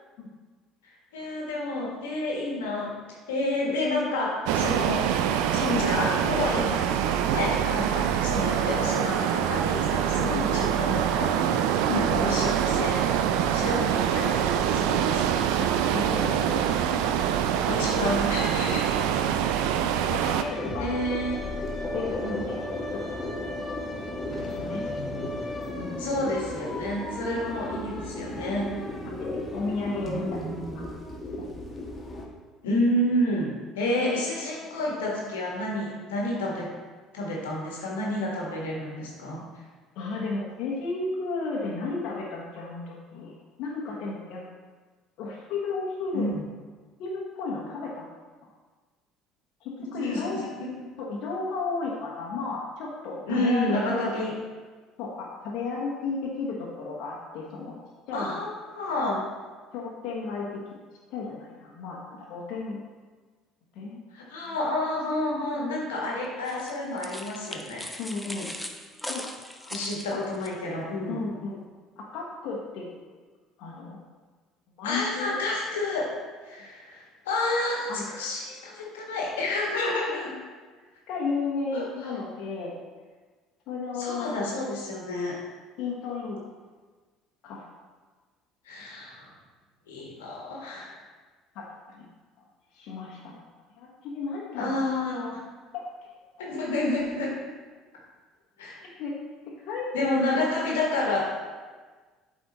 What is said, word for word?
ええ、でも、ええ、いいな。ええ、で、なんか、その、神社を行った時にね、あの、その上をスマホとかでさ、その自分の、あの、幸せを調べていただいたりするんですけど、一番ね、うんうん。そうですよね。それもいいですよね。お土産。うーん。えー、伊勢神宮行った時は何、何食べ、食べたんですか？何が食べれるんですか？ああ、でも伊勢神宮で何食べたっけ、あの時。なんかでも、やっお昼お昼、うん。昼っぽいの食べたのかな。結局移動、そう移動が多いから、まあ、ちょっと食べうん、長歩き、旅。そう、あ、食べ歩きできるところがあって、そのちっちゃいああ、商店街的、ちっちゃいじゃないな。まあ、なんだ、露店、露店ああ、ああ、ああ、なんかあれ、ああ、そういうのありますよね。うんうん。で、私行ったことないけど。うん。うんうん。赤福っていう、あの、ああ、まんじゅう、赤福。ああ、懐あの、かしい。食べたい。が有名なので、それをそうだ、そうですよね。イートインカフェいいな食べたりとかしましたね。食べ歩きで何食べたかあ。ああ。で、で帰ってでも長旅だから、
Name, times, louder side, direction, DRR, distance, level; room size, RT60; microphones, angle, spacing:
voice 1, 1.1-2.9 3.3-5.1 5.5-6.7 7.3-11.4 11.9-13.0 13.5-15.4 17.6-19.0 19.9-21.4 22.2-22.4 26.0-28.7 29.9-30.7 32.6-36.7 37.1-39.4 46.1-46.4 49.9-50.7 53.3-54.3 58.1-59.2 64.1-67.9 69.7-71.2 74.8-76.1 76.4-80.4 81.7-82.1 84.0-85.4 88.6-89.3 89.9-91.0 94.5-95.4 96.4-97.4 98.6-98.8 99.9-101.4, left 1 dB, 90° left, -3 dB, 1.5 m, -30 dB
sound 1, 4.5-20.4, right 9 dB, 75° right, 0.4 m, -25 dB
voice 2, 11.9-12.2 13.6-13.7 15.6-17.2 20.1-20.9 21.9-22.2 22.5-22.6 24.7-24.8 29.2-30.4 30.7-30.9 31.4-31.5 39.9-43.3 43.6-44.4 45.2-46.3 47.0-48.0 49.6-50.4 51.0-54.1 55.0-57.8 58.1-58.3 59.7-60.5 61.1-62.8 63.7-64.0 64.4-64.5 68.0-68.5 69.1-69.2 69.6-69.8 71.1-71.6 72.1-73.1 73.6-74.0 74.8-75.4 76.6-76.7 77.9-78.0 79.8-80.0 81.1-82.8 83.7-84.3 85.8-86.4 87.4-87.6 91.9-92.1 92.7-93.3 93.7-94.7 95.7-95.9 98.7-99.1 99.6-99.9, left 4 dB, 65° left, -4 dB, 1.2 m, -33 dB
sound 2, 20.4-32.3, left 1 dB, 25° left, 1.3 m, -34 dB
sound 3, 66.5-70.5, equal, 5° left, 0.7 m, -39 dB
7.8 x 4.2 x 4.2 m, 1.4 s
hypercardioid pair, 70°, 0 cm